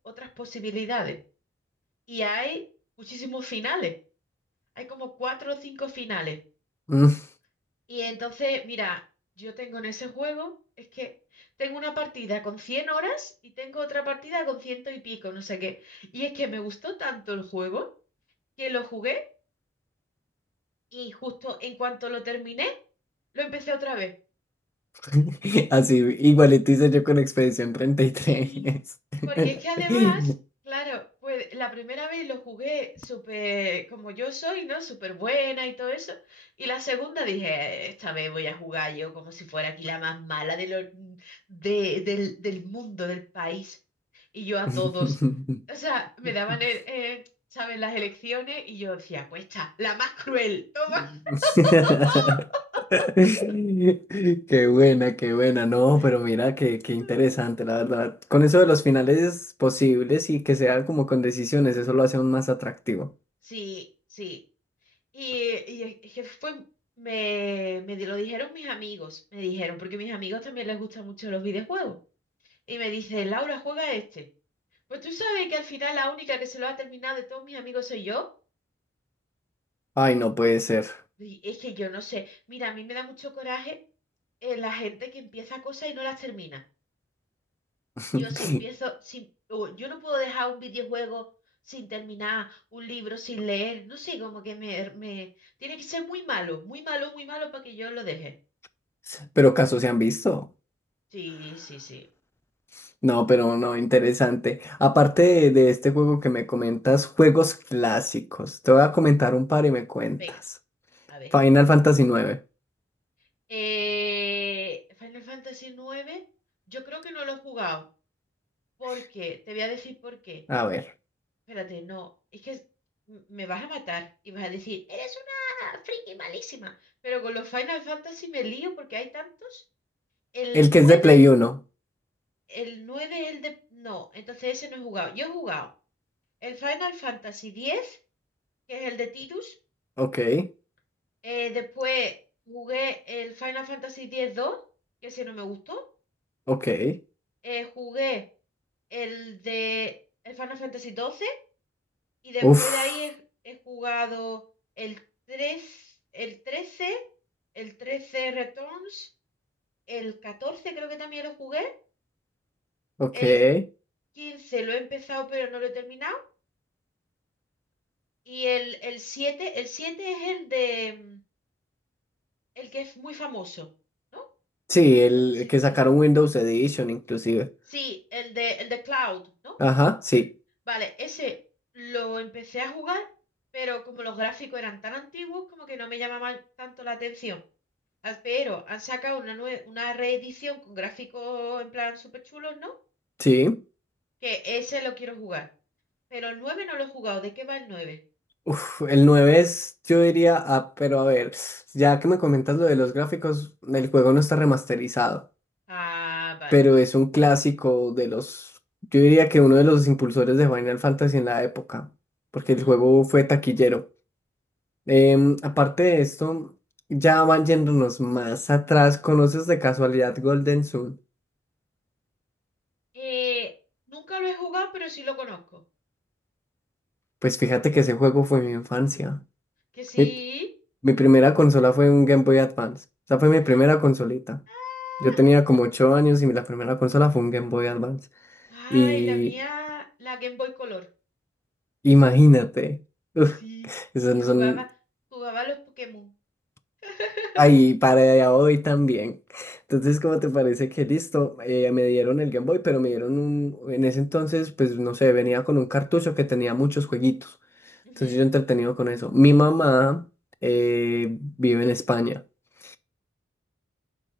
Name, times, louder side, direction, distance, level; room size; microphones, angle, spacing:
voice 1, 0.0-1.2 2.1-2.6 3.0-3.9 4.8-6.4 7.9-9.0 9.4-10.5 10.9-11.1 11.3-13.3 13.6-17.8 18.6-19.2 20.9-22.7 23.3-24.1 28.3-28.8 29.2-30.2 30.6-43.8 44.1-45.2 45.7-47.2 47.5-52.3 56.0-56.1 57.0-57.3 63.4-63.8 64.1-64.4 65.1-66.6 67.0-72.0 72.7-74.3 74.9-78.3 81.2-83.7 84.4-86.6 88.1-91.2 91.7-98.3 101.1-102.0 110.2-110.4 111.1-111.3 113.5-116.2 116.7-117.8 118.8-120.4 121.5-122.1 122.4-122.6 123.1-126.7 127.0-129.6 130.3-131.2 132.5-135.7 136.4-138.0 138.7-139.5 141.2-142.1 142.5-144.6 145.0-145.8 147.4-148.2 148.9-149.9 150.2-151.3 152.2-153.2 153.4-154.4 154.8-155.0 155.3-157.0 157.5-159.1 159.9-161.7 163.1-163.4 164.2-166.2 168.3-171.2 172.6-173.7 174.1-174.2 175.0-175.1 175.7-175.8 177.7-179.6 180.7-181.3 181.7-183.0 183.5-187.4 188.0-192.7 194.2-195.5 196.1-198.0 205.7-206.6 212.4-212.7 222.9-223.5 223.9-225.6 229.8-230.5 234.5-235.2 235.5-235.6 238.5-240.9 243.4-243.7 244.1-244.6 245.1-246.1 246.8-247.5 257.8-258.2, left 2 dB, 40° left, 1.6 m, -32 dB
voice 2, 6.9-7.2 25.0-28.8 29.1-29.5 29.9-30.4 44.7-45.6 51.3-52.3 52.9-63.1 80.0-81.0 88.0-88.6 99.1-100.5 103.0-110.2 111.3-112.4 118.9-119.0 120.5-120.9 130.5-131.6 140.0-140.5 146.5-147.0 152.4-152.8 163.0-163.6 174.7-177.5 179.6-180.3 193.2-193.6 198.5-205.2 206.5-208.5 208.9-211.9 212.3-213.9 214.9-216.5 216.9-221.0 227.2-229.2 230.0-230.2 230.8-232.8 233.1-234.4 235.0-238.0 238.7-239.3 241.8-242.8 243.2-243.4 243.6-244.6 247.4-257.3 258.0-260.0 260.4-262.2 262.6-262.8, left 1 dB, 15° left, 0.3 m, -20 dB
5.2 x 4.6 x 6.2 m
head